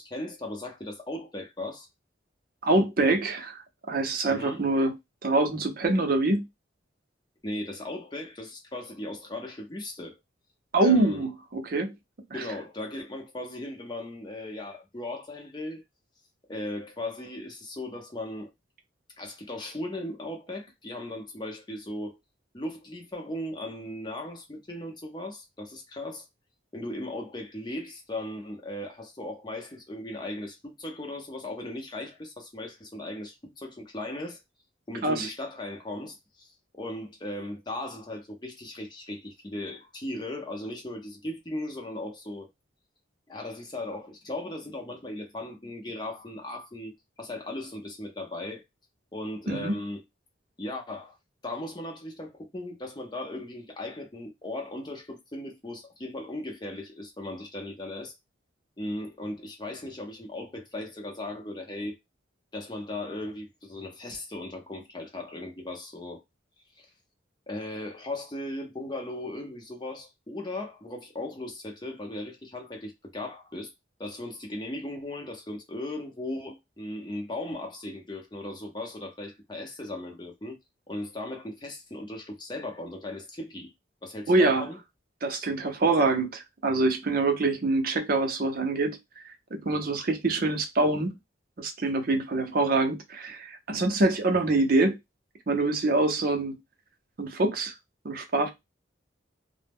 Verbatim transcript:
kennst, aber sagt dir das Outback was? Outback? Heißt es einfach mhm. nur draußen zu pennen oder wie? Nee, das Outback, das ist quasi die australische Wüste. Au, ähm, okay. Genau, da geht man quasi hin, wenn man äh, ja, broad sein will. Äh, quasi ist es so, dass man, also es gibt auch Schulen im Outback, die haben dann zum Beispiel so Luftlieferungen an Nahrungsmitteln und sowas. Das ist krass. Wenn du im Outback lebst, dann äh, hast du auch meistens irgendwie ein eigenes Flugzeug oder sowas. Auch wenn du nicht reich bist, hast du meistens so ein eigenes Flugzeug, so ein kleines, womit krass. du in die Stadt reinkommst. Und ähm, da sind halt so richtig, richtig, richtig viele Tiere. Also nicht nur diese giftigen, sondern auch so, ja, da siehst du halt auch, ich glaube, da sind auch manchmal Elefanten, Giraffen, Affen, hast halt alles so ein bisschen mit dabei. Und mhm. ähm, ja, da muss man natürlich dann gucken, dass man da irgendwie einen geeigneten Ort, Unterschlupf findet, wo es auf jeden Fall ungefährlich ist, wenn man sich da niederlässt. Und ich weiß nicht, ob ich im Outback vielleicht sogar sagen würde, hey, dass man da irgendwie so eine feste Unterkunft halt hat, irgendwie was so äh, Hostel, Bungalow, irgendwie sowas. Oder, worauf ich auch Lust hätte, weil du ja richtig handwerklich begabt bist, dass wir uns die Genehmigung holen, dass wir uns irgendwo einen, einen Baum absägen dürfen oder sowas oder vielleicht ein paar Äste sammeln dürfen und uns damit einen festen Unterschlupf selber bauen, so ein kleines Tipi. Was hältst du davon? Oh ja, das klingt hervorragend. Also ich bin ja wirklich ein Checker, was sowas angeht. Da können wir uns was richtig Schönes bauen. Das klingt auf jeden Fall hervorragend. Ansonsten hätte ich auch noch eine Idee. Ich meine, du bist ja auch so ein, so ein Fuchs, so ein Sparfuchs.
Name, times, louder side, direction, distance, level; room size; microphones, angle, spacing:
voice 1, 0.0-1.9 4.2-4.6 7.4-10.2 10.8-11.2 12.3-15.8 16.5-18.5 19.2-22.2 22.5-26.2 26.7-34.4 34.9-42.5 43.3-48.6 49.1-50.0 50.6-51.2 51.4-58.1 58.8-62.0 62.5-66.2 66.8-66.9 67.5-73.7 74.0-80.6 80.9-83.7 84.0-84.8, left 1 dB, 20° left, 0.6 m, -37 dB
voice 2, 2.6-5.0 5.2-6.4 10.7-11.9 12.3-12.4 35.0-35.3 49.5-49.8 84.3-84.7 85.2-91.2 91.6-95.0 95.5-96.6 97.2-97.7 98.0-98.5, right 2 dB, 50° right, 0.5 m, -25 dB
2.0 x 2.0 x 3.3 m
head